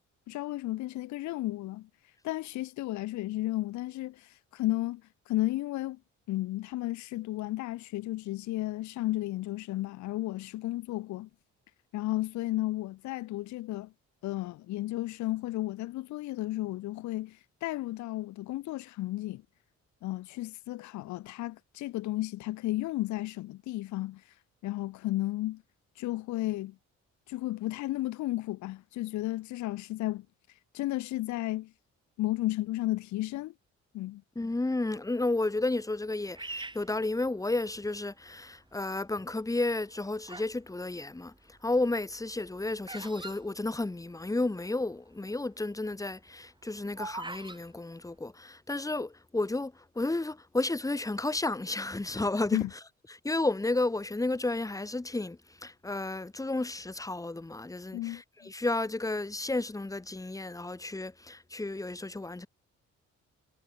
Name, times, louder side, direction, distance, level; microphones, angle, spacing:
voice 1, 0.3-1.9 2.2-6.0 6.3-11.3 11.9-13.9 14.2-19.4 20.0-24.2 24.6-25.6 26.0-26.8 27.3-30.3 30.7-31.7 32.2-33.5 33.9-34.2 52.5-52.7 57.9-58.2, left 17 dB, 70° left, 0.5 m, -33 dB
voice 2, 34.3-52.6 53.1-62.5, left 2 dB, 10° left, 1.4 m, -32 dB
Bird vocalization bird call bird song, 36.3-37.9 38.5-38.9 39.7-40.6 40.9-44.4 44.7-44.8 44.9-45.3 45.7-47.6, right 2 dB, 15° right, 4.5 m, -43 dB
cardioid pair, 90°, 30 cm